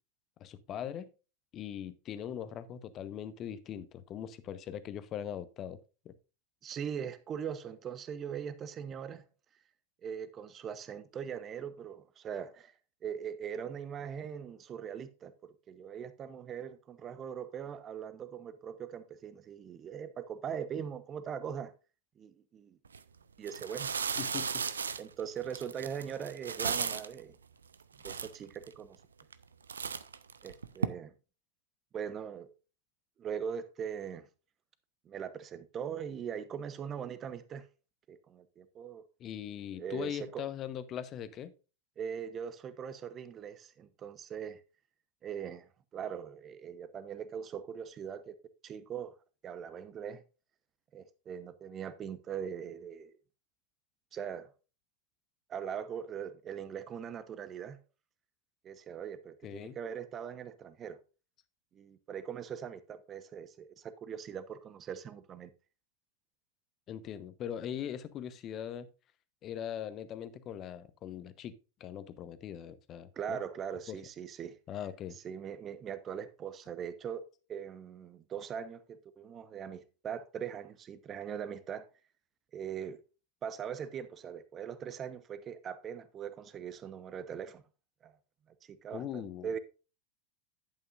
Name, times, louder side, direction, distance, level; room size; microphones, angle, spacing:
voice 1, 0.4-1.1 1.5-5.8 6.0-6.1 24.2-24.7 39.2-41.5 59.4-59.8 66.9-68.9 69.4-71.5 71.8-73.4 73.9-74.0 74.7-75.2 88.9-89.5, left 9 dB, 30° left, 1.0 m, -40 dB
voice 2, 6.6-9.2 10.0-12.7 13.0-21.7 22.2-22.8 23.4-23.9 25.0-27.3 28.0-29.0 30.4-31.1 31.9-32.5 33.2-34.3 35.0-37.7 38.1-39.0 39.7-40.4 42.0-44.6 45.2-48.3 48.6-49.1 49.4-50.2 50.9-53.1 54.1-54.5 55.5-57.8 58.6-61.0 61.7-65.5 73.1-74.5 75.2-77.2 77.5-81.8 82.5-83.0 83.4-87.6 88.0-88.1 88.7-89.6, right 8 dB, 25° right, 0.9 m, -41 dB
plastic bag rustling, 22.9-23.0 23.4-27.2 27.7-27.8 28.0-28.7 29.2-29.4 29.7-30.9, right 6 dB, 70° right, 0.6 m, -35 dB
11.0 x 8.8 x 2.5 m
figure-of-eight pair, 90°, 0 cm